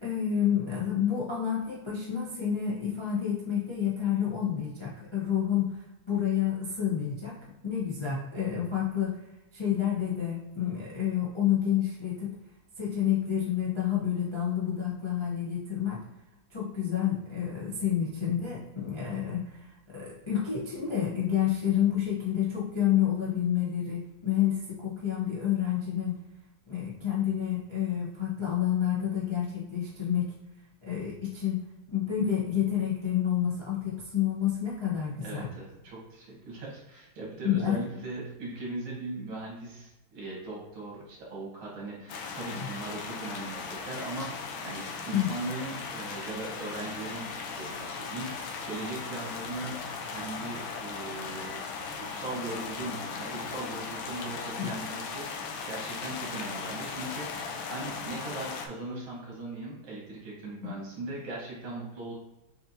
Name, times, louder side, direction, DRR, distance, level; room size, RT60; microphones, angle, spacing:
voice 1, 0.0-5.8 6.1-7.4 7.6-9.2 9.5-12.3 12.8-16.0 16.5-26.2 26.7-30.3 30.9-35.5 37.4-37.8 42.6-42.7 45.1-45.3 54.5-54.7 60.6-60.7, left 10 dB, 35° left, -7 dB, 0.4 m, -29 dB
voice 2, 35.2-47.3 47.6-49.8 50.1-51.6 51.9-62.1, right 2 dB, 85° right, -4 dB, 2.4 m, -39 dB
sound 1, 42.1-58.7, left 5 dB, 80° left, 1.4 m, -38 dB
6.5 x 2.9 x 2.8 m, 0.98 s
omnidirectional pair, 2.2 m